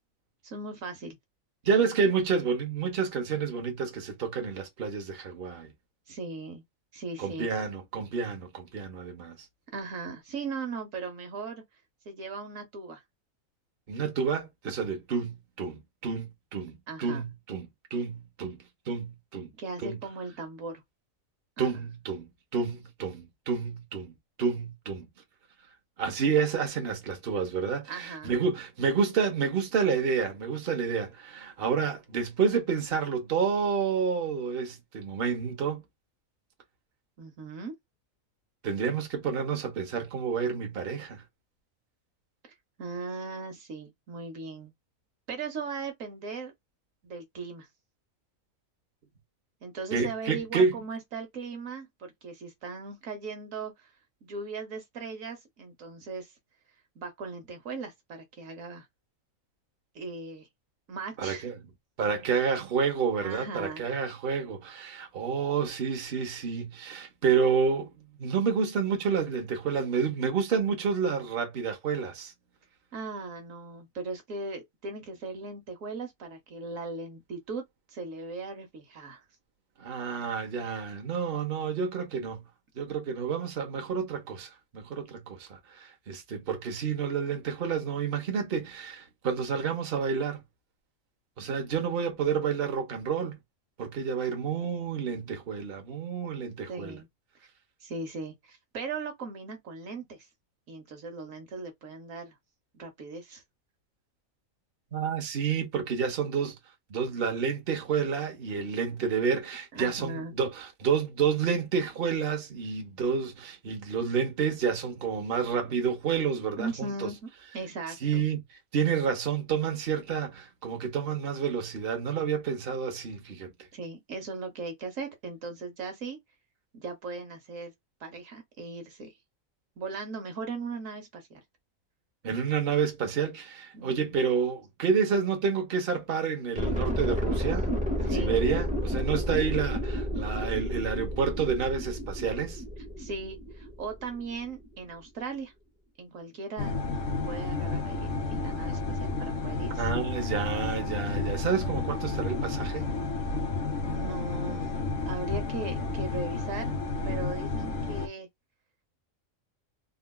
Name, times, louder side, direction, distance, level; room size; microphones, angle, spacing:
voice 1, 0.4-1.2 6.1-6.6 6.9-7.5 9.7-11.6 12.1-13.0 16.9-17.2 19.5-20.8 21.6-21.8 27.9-28.3 37.2-37.7 42.8-44.7 45.3-46.5 47.0-47.7 49.6-53.9 54.2-56.3 57.0-58.9 59.9-60.5 60.9-61.5 63.2-63.8 72.9-77.6 77.9-79.2 96.7-97.1 97.8-100.3 100.7-102.3 102.7-103.4 109.7-110.3 116.6-117.3 117.5-118.0 123.7-126.2 126.7-127.7 128.0-129.1 129.8-131.4 133.7-134.2 138.0-138.4 143.0-145.5 146.0-146.8 147.3-149.9 153.9-154.7 155.1-156.7 157.0-158.3, right 4 dB, 70° right, 1.2 m, -38 dB
voice 2, 1.6-5.7 7.2-9.4 13.9-18.6 18.9-19.5 19.8-20.0 21.6-25.1 26.0-35.8 38.6-41.2 49.9-50.8 61.2-61.6 62.0-67.9 68.2-72.3 79.8-82.4 82.8-90.4 91.4-93.4 93.8-97.0 104.9-106.6 106.9-117.1 118.0-118.4 118.7-123.5 132.2-137.7 138.0-142.6 149.8-152.8, right 6 dB, 45° right, 1.0 m, -29 dB
sound 1, 136.6-144.3 144.6-144.7, equal, 10° right, 0.4 m, -31 dB
sound 2, 146.6-158.1, left 3 dB, 65° left, 1.1 m, -31 dB
3.8 x 2.2 x 2.2 m
omnidirectional pair, 1.4 m